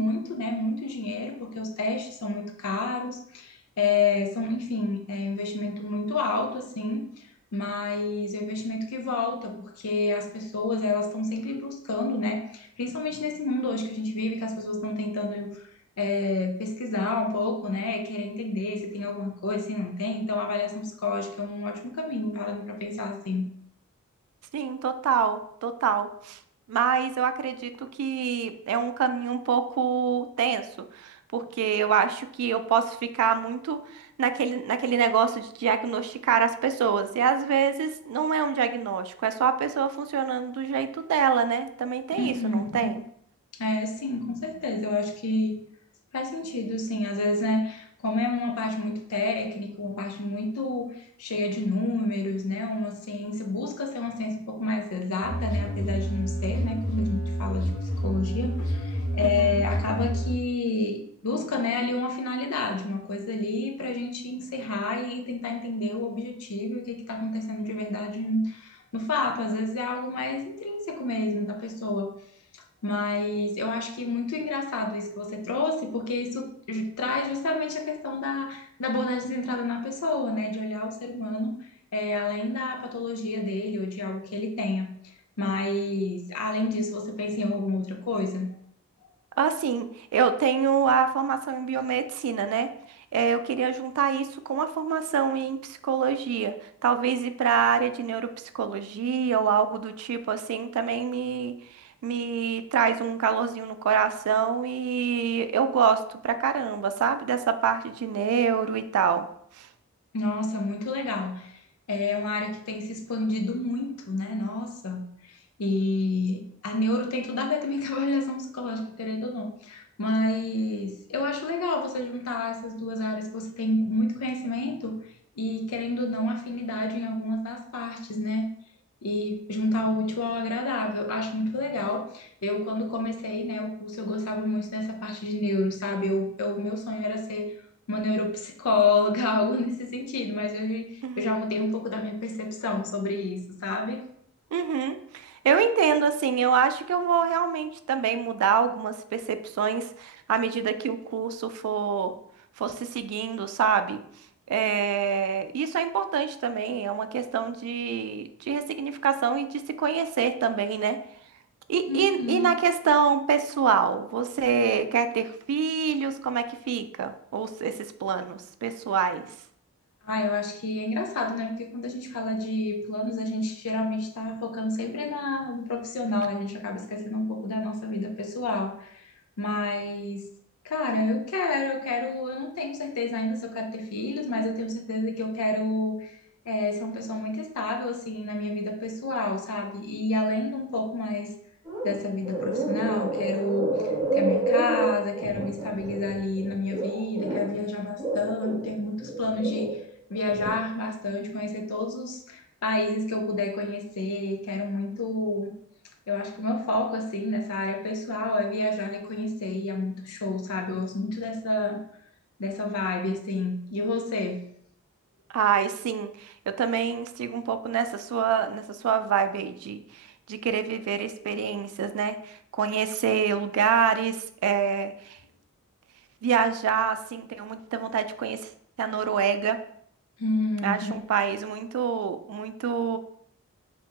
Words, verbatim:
muito, né, muito dinheiro, porque os testes são muito caros, é, são, enfim, é um investimento muito alto, assim, mas é um investimento que volta, porque as pessoas, elas estão sempre buscando, né, principalmente nesse mundo hoje que a gente vive, que as pessoas estão tentando é, pesquisar um pouco, né, querer entender se tem alguma coisa, se não tem, então a avaliação psicológica é um ótimo caminho, parando pra pensar assim. Sim, total, total. Mas eu acredito que é um caminho um pouco tenso, porque eu acho que eu posso ficar muito naquele, naquele negócio de diagnosticar as pessoas. E às vezes não é um diagnóstico, é só a pessoa funcionando do jeito dela, né? Também tem isso, não Uhum. tem? É, sim, com certeza. Eu acho que faz sentido, sim. Às vezes, né, como é uma parte muito técnica, uma parte muito cheia de números, né, uma ciência, busca ser uma ciência um pouco mais exata, né, apesar de não ser, né, quando a gente fala de psicologia, é, acaba que busca, né, ali uma finalidade, uma coisa ali pra gente encerrar e tentar entender o objetivo, o que que tá acontecendo de verdade no, no fato. Às vezes é algo mais intrínseco mesmo da pessoa. Mas eu acho que muito engraçado isso que você trouxe, porque isso ju- traz justamente a questão da, da abordagem centrada na pessoa, né? De olhar o ser humano, é, além da patologia dele ou de algo que ele tenha. Mas, além disso, você pensa em alguma outra coisa? Assim, eu tenho a formação em biomedicina, né? É, eu queria juntar isso com a formação em psicologia. Talvez ir para a área de neuropsicologia ou algo do tipo assim também me, me traz um calorzinho no coração e eu gosto pra caramba, sabe? Dessa parte de neuro e tal. Nossa, muito legal. É uma área que tem se expandido muito, né? Nossa. E a neuro tem tudo a ver também com a avaliação psicológica, querendo ou não. Mas eu acho legal você juntar essas duas áreas que você tem muito conhecimento e, querendo ou não, afinidade em algumas das partes, né? E juntar o útil ao agradável. Eu acho muito legal. Eu, quando comecei, né, o curso, eu gostava muito dessa parte de neuro, sabe? Eu, eu, meu sonho era ser uma neuropsicóloga, algo nesse sentido, mas eu, eu já mudei um pouco da minha percepção sobre isso, sabe? Uhum. Eu entendo, assim, eu acho que eu vou realmente também mudar algumas percepções à medida que o curso for, for se seguindo, sabe? É, isso é importante também, é uma questão de, de ressignificação e de se conhecer também, né? E, e, e na Uhum. questão pessoal, você quer ter filhos? Como é que fica? Ou esses planos pessoais? Ah, eu acho que é engraçado, né? Porque quando a gente fala de planos, a gente geralmente tá focando sempre na, no profissional, a gente acaba esquecendo um pouco da nossa vida pessoal. Mas, cara, eu quero, eu quero, eu não tenho certeza ainda se eu quero ter filhos, mas eu tenho certeza que eu quero é, ser uma pessoa muito estável, assim, na minha vida pessoal, sabe? E além de um pouco mais dessa vida profissional, quero ter a minha casa, quero me estabilizar ali na minha vida, quero viajar bastante, tenho muitos planos de viajar bastante, conhecer todos os países que eu puder conhecer, quero muito. Eu acho que o meu foco, assim, nessa área pessoal é viajar e conhecer, e é muito show, sabe? Eu gosto muito dessa, dessa vibe, assim. E você? Ai, sim, eu também sigo um pouco nessa sua, nessa sua vibe aí de, de querer viver experiências, né? Conhecer lugares, é, viajar, assim, tenho muita vontade de conhecer a Noruega. Acho um Hum, país muito, muito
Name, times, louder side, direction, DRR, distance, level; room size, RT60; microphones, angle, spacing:
voice 1, 0.0-7.1 7.5-15.6 16.0-23.5 42.2-42.9 43.6-45.6 46.1-57.7 58.0-72.1 72.5-81.7 81.9-84.9 85.4-88.5 110.1-111.6 111.9-115.0 115.3-125.0 125.4-128.5 129.0-137.5 137.9-144.0 144.5-144.6 161.9-162.5 170.0-180.3 180.6-186.1 186.5-191.4 191.8-199.8 200.1-205.6 206.1-211.8 212.4-214.5 230.2-230.9, left 2 dB, 90° left, 5 dB, 0.6 m, -29 dB
voice 2, 24.5-26.4 26.7-30.7 30.9-43.0 59.2-59.6 89.4-89.9 90.1-92.7 93.1-96.5 96.8-98.3 98.5-101.5 102.0-109.3 109.6-109.7 141.0-141.3 144.5-152.1 152.6-154.0 154.5-161.0 161.7-167.7 168.0-169.3 215.3-224.9 226.2-228.4 228.8-229.6 230.6-233.0, right 7 dB, 85° right, 11 dB, 0.3 m, -26 dB
sound 1, 55.2-60.3, equal, 35° left, 0.8 m, -29 dB
sound 2, 191.7-192.0 192.2-197.6 198.0-199.7 200.1-200.5, right 2 dB, 20° right, 0.9 m, -28 dB
2.9 x 2.8 x 3.5 m, 0.67 s
head